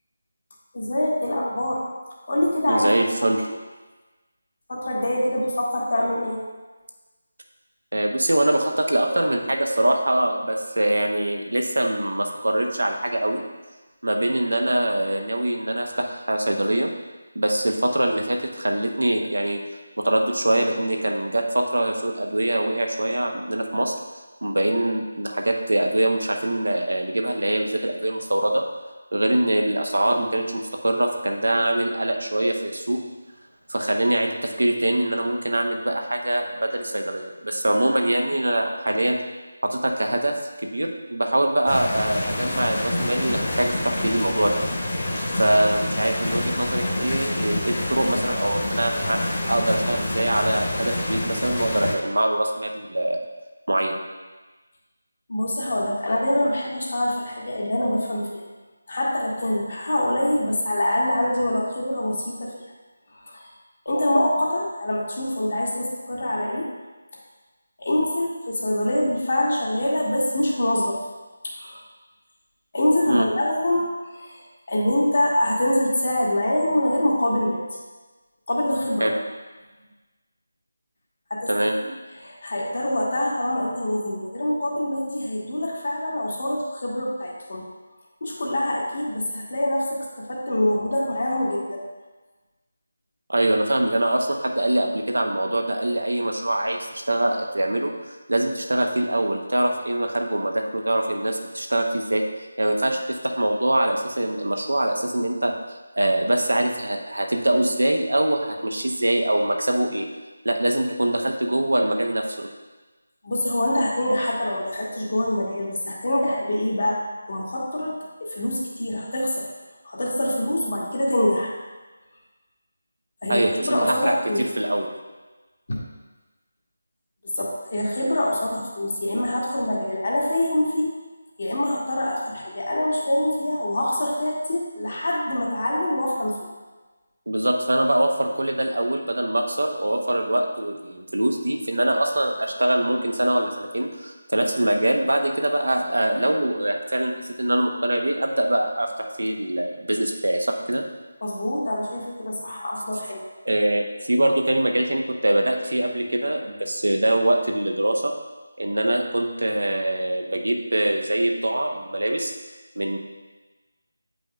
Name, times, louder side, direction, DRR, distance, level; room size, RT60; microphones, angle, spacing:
voice 1, 0.7-1.8 2.3-2.9 3.2-3.3 4.7-6.4 55.3-58.4 58.9-62.5 63.1-63.5 63.8-66.7 67.8-71.0 71.4-71.8 72.7-73.9 74.1-74.4 74.7-77.6 78.5-79.1 81.3-81.5 81.8-81.9 82.2-87.6 88.2-91.8 113.2-117.0 117.3-119.5 119.8-121.5 123.2-124.4 125.7-125.8 127.4-130.9 131.4-136.5 151.2-153.2, left 1 dB, 55° left, -4 dB, 1.7 m, -24 dB
voice 2, 2.7-3.5 7.9-13.4 14.0-16.9 17.3-19.6 20.0-24.0 24.4-28.6 29.1-33.0 33.7-39.2 39.6-40.4 40.6-44.6 45.3-53.2 53.7-54.0 73.1-73.3 79.0-79.1 81.5-81.8 93.3-97.9 98.3-102.2 102.6-105.5 106.0-110.1 110.4-112.5 123.3-124.9 137.3-147.1 147.4-150.8 153.4-158.1 158.6-162.3 162.8-163.0, right 1 dB, 75° right, 3 dB, 0.8 m, -23 dB
sound 1, 41.7-52.0, left 1 dB, 30° left, 1.4 m, -27 dB
8.7 x 5.2 x 2.5 m, 1.2 s
figure-of-eight pair, 160°, 0 cm